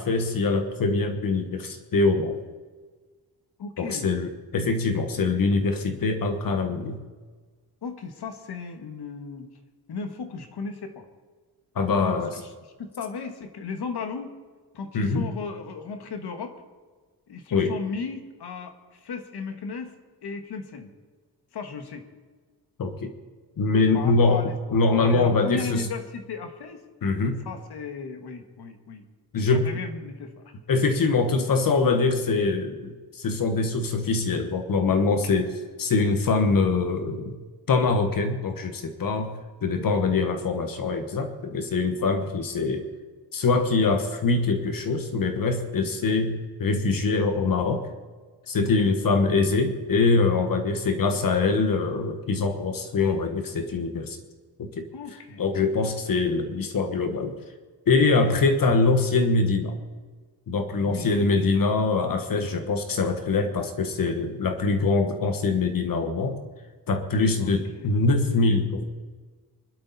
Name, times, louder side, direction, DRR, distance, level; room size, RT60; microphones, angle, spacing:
voice 1, 0.0-2.4 3.8-7.0 11.7-12.3 14.9-15.3 17.5-17.7 22.8-23.1 23.6-24.4 24.7-25.9 27.0-27.4 29.3-29.7 30.7-35.5 35.8-37.4 37.7-42.9 43.3-47.8 48.5-54.2 54.6-54.9 55.4-57.3 57.9-59.8 60.5-66.4 66.9-68.8, left 3 dB, 55° left, 6 dB, 1.3 m, -23 dB
voice 2, 3.6-4.1 7.8-9.5 9.9-11.1 12.0-12.5 12.8-14.3 14.7-16.6 17.3-19.9 20.2-20.9 21.5-22.0 23.9-26.8 27.4-29.0 29.4-30.5 35.1-35.5 42.0-42.1 48.8-49.0 54.9-55.4 60.8-61.4 67.4-67.9, left 5 dB, 70° left, 7 dB, 1.7 m, -36 dB
24.0 x 12.5 x 4.1 m, 1.4 s
wide cardioid pair, 175°, 40 cm